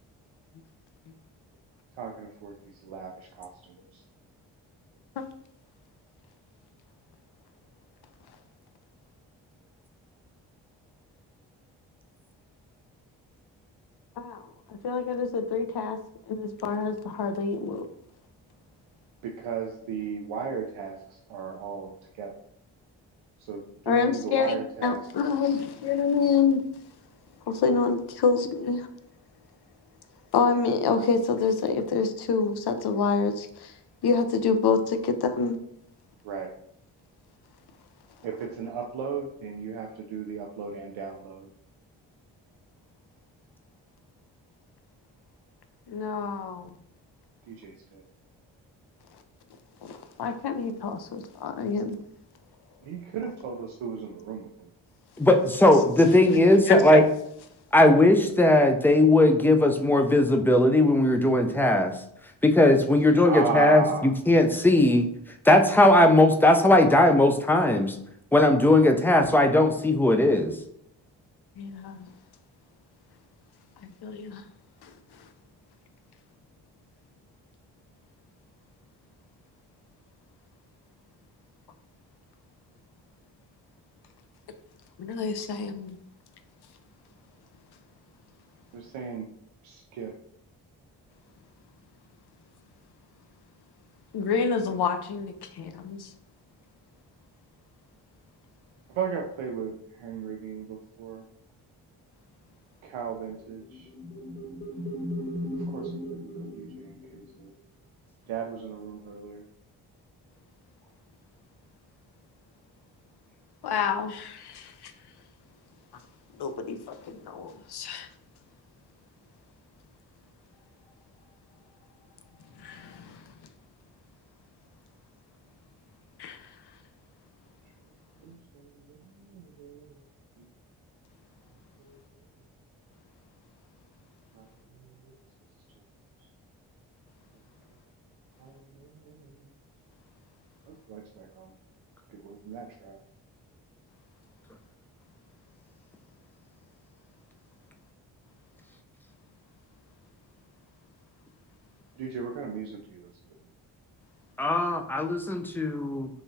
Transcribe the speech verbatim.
How I can afford these lavish costumes. Wow, I feel like I just did three tasks and this bar has to hardly move. Because the wire tasks are all together. So Alright, I'm scared. Oh, I'm scared of him. Hopefully no one kills me. Oh, I mean, okay, so there's like, if there's two sets of wires, you have to do both to get them. Right. If it's an upload, then you have to do the upload and download. No. D J's good. Why can't he tell us who's on him? He could have told us who was in the room. But so the thing is that, like, I wish that they would give us more visibility when we were doing tasks, because when you're doing a task, you can't see. That's how I most. That's how I die most times when I'm doing a task, so I don't see who it is. Yeah, I feel you. What are they saying? They're saying skip. Green is watching the cams. I feel like I've played with hand rigging before. Cow vintage. Of course, I'm DJing kids. Dad was in a room earlier. Wow. Nobody fucking knows. Lights back on. Get away from that trap. D J, what kind of music do you listen to? Uh, I listen to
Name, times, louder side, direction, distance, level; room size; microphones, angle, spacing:
voice 1, 2.0-4.0 19.2-22.3 23.5-25.0 36.2-36.6 38.2-41.5 47.5-48.0 52.8-54.7 63.2-64.1 88.7-89.3 89.6-90.1 98.9-101.2 102.8-103.9 105.7-107.5 108.3-109.4 128.2-130.0 131.8-132.0 134.3-134.5 135.0-135.1 138.4-139.4 140.7-141.5 142.2-143.0 152.0-153.1, right 6 dB, 75° right, 0.6 m, -36 dB
voice 2, 14.7-16.0 16.3-17.9 23.9-24.6 24.8-26.6 27.5-28.9 30.3-33.7 34.0-35.6 45.9-46.7 49.8-52.0 56.7-57.0 71.6-72.1 73.8-74.4 74.8-74.9 85.0-86.0 94.1-96.1 113.6-114.9 116.4-118.1 122.6-123.2 126.2-126.5, left 5 dB, 55° left, 0.6 m, -27 dB
voice 3, 55.2-57.0 57.7-61.9 62.4-65.1 65.4-68.0 68.3-70.5 154.4-156.1, left 1 dB, 5° left, 0.4 m, -19 dB
sound 1, 103.4-107.4, equal, 30° left, 1.1 m, -37 dB
3.9 x 2.9 x 2.6 m
supercardioid pair, 45°, 48 cm